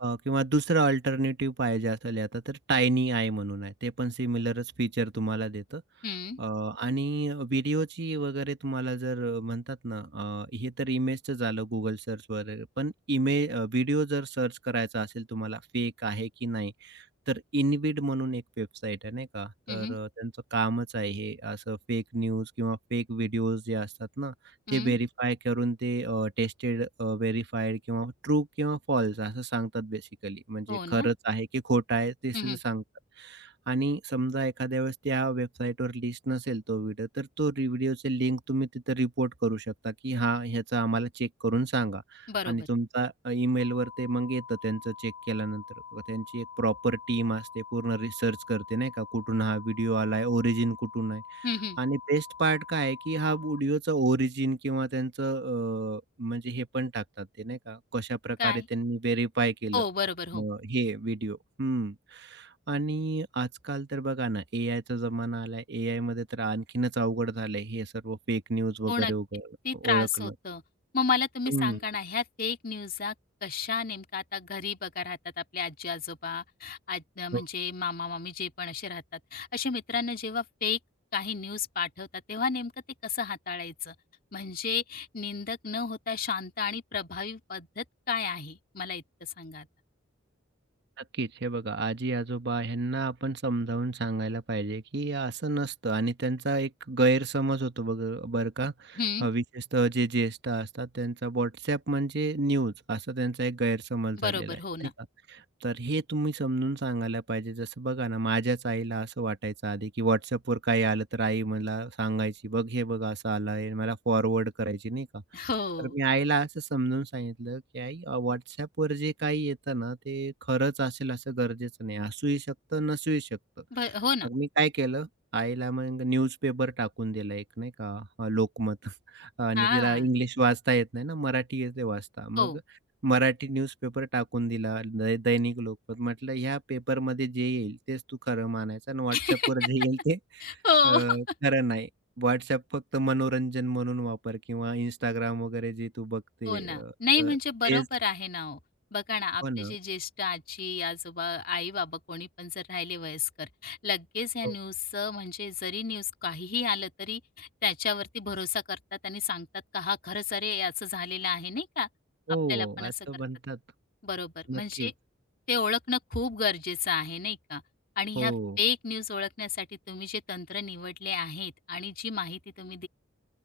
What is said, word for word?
अ, किंवा दुसरं अल्टरनेटिव्ह पाहिजे असेल आता तर टायनी आय म्हणून आहे. ते पण सिमिलरच फीचर तुम्हाला देतं. हं. अ, आणि व्हिडिओची वगैरे तुम्हाला जर अ, म्हणतात ना अ, हे तर इमेजचं झालं Google सर्च वगैरे. पण इमे अ, व्हिडिओ जर सर्च करायचा असेल तुम्हाला फेक आहे की नाही, तर इनविड म्हणून एक वेबसाईट आहे नाही का. हं, तर हं. अ, त्यांचं कामच आहे हे असं फेक न्यूज किंवा फेक व्हिडिओज जे असतात ना, ते हं. व्हेरिफाय करून ते अ, टेस्टेड अ, व्हेरिफाईड किंवा ट्रू किंवा फॉल्स असं सांगतात बेसिकली. म्हणजे हो ना? खरंच आहे की खोटं आहे ते हं, सुद्धा हं. सांगतात. आणि समजा एखाद्या वेळेस त्या वेबसाईटवर लिस्ट नसेल तो व्हिडिओ, तर तो व्हिडिओची लिंक तुम्ही तिथं रिपोर्ट करू शकता, की हां, ह्याचं आम्हाला चेक करून सांगा. आणि बरोबर. तुमचा अ, ईमेलवर ते मग येतं त्यांचं चेक केल्यानंतर. अ, त्यांची एक प्रॉपर टीम असते, पूर्ण रिसर्च करते नाही का, कुठून हा व्हिडिओ आलाय, ओरिजिन कुठून आहे. हं, हं. आणि बेस्ट पार्ट काय आहे, की हा व्हिडिओचा ओरिजिन किंवा त्यांचं अ, म्हणजे हे पण टाकतात ते नाही का, कशाप्रकारे काय? त्यांनी व्हेरिफाय केलं हो, बरोबर. हो. अ, हे व्हिडिओ. हं. आणि आजकाल तर बघा ना, एआयचा जमाना आलाय. एआयमध्ये तर आणखीनच अवघड झालंय हे सर्व फेक न्यूज हो ना, वगैरे उघ किती त्रास ओळखणं. होतं. मग मला तुम्ही हं. सांगा ना, ह्या फेक न्यूजा कशा नेमका आता घरी बघा राहतात आपले आजी-आजोबा, आज हो. म्हणजे मामा-मामी जे पण असे राहतात. अशा मित्रांना जेव्हा फेक काही न्यूज पाठवतात, तेव्हा नेमकं ते कसं हाताळायचं? म्हणजे निंदक न होता शांत आणि प्रभावी पद्धत काय आहे? मला इतकं सांगा आता. नक्कीच. हे बघा, आजी-आजोबा ह्यांना आपण समजावून सांगायला पाहिजे, की असं नसतं आणि त्यांचा एक गैरसमज होतो बघ बरं का. हं, अ, विशेषतः जे ज्येष्ठ असतात त्यांचा WhatsApp म्हणजे न्यूज असा त्यांचा एक गैरसमज झालेला बरोबर. आहे, हो नाही ना. का. तर हे तुम्ही समजून सांगायला पाहिजे. जसं बघा ना, माझ्याच आईला असं वाटायचं आधी, की WhatsAppवर काही आलं तर आई मला सांगायची, "बघ हे बघ असं आलं आहे." मला फॉरवर्ड करायची नाही का. तर हो. मी आईला असं समजून सांगितलं, की "आई अ, WhatsAppवर जे काही येतं ना, ते खरंच असेल असं गरजेचं नाही. असूही शकतं, नसूही शकतं." ब हो ना. मग मी काय केलं, आईला मग न्यूजपेपर टाकून दिला एक नाही का अ, लोकमत आणि तिला हां. इंग्लिश वाचता येत नाही ना, मराठी येते वाचता. मग हो. मराठी न्यूजपेपर टाकून दिला, दै दैनिक लोकमत. म्हटलं, "ह्या पेपरमध्ये जे येईल तेच तू खरं मानायचं आणि WhatsAppवर जे येईल ते अ, हो. खरं नाही. WhatsApp फक्त मनोरंजन म्हणून वापर किंवा Instagram वगैरे जे तू बघते हो ना. अ, नाही तर म्हणजे तेच." बरोबर आहे ना हो. बघा ना, हो आपले ना. जे ज्येष्ठ आजी-आजोबा, आई-बाबा कोणी पण जर राहिले वयस्कर, लगेच ह्या हो, न्यूजचं म्हणजे जरी न्यूज काहीही आलं तरी त्याच्यावरती भरोसा करतात आणि सांगतात का "हां, खरंच अरे असं झालेलं आहे," नाही का? आपल्याला हो, पण असं असं करतात. म्हणतात. बरोबर. म्हणजे नक्कीच. ते ओळखणं खूप गरजेचं आहे, नाही का? आणि ह्या हो. फेक न्यूज ओळखण्यासाठी तुम्ही जे तंत्र निवडले आहेत आणि जी माहिती तुम्ही दिली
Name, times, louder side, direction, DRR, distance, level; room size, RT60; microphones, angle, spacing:
voice 1, 0.0-5.8 6.4-24.3 24.7-32.8 33.2-45.6 45.9-51.5 51.8-59.8 60.3-69.5 69.8-70.3 71.5-71.8 77.3-77.4 91.0-115.5 115.8-123.3 123.6-123.7 124.2-132.5 133.0-140.6 140.8-141.9 142.2-146.9 147.2-147.3 147.6-147.9 149.4-149.8 154.4-154.5 162.3-163.6 164.5-164.9 168.1-168.6, right 3 dB, 55° right, 1.0 m, -29 dB
voice 2, 6.0-6.4 19.7-20.0 24.7-24.9 30.7-31.1 32.3-32.6 42.3-42.7 51.4-51.8 58.4-58.7 59.7-60.5 68.9-69.1 69.6-70.6 70.9-73.1 73.4-80.8 81.1-82.7 83.0-83.9 84.3-89.0 89.4-89.7 99.0-99.3 104.2-104.9 115.3-115.9 123.7-124.3 129.6-130.1 132.4-132.6 139.1-139.5 140.4-141.2 146.5-148.6 148.9-159.5 159.7-161.9 162.5-162.9 164.0-164.9 165.5-167.6 168.0-172.9, left 5 dB, 45° left, 2.3 m, -31 dB
sound 1, 43.6-53.6, left 7 dB, 80° left, 6.1 m, -45 dB
open air
head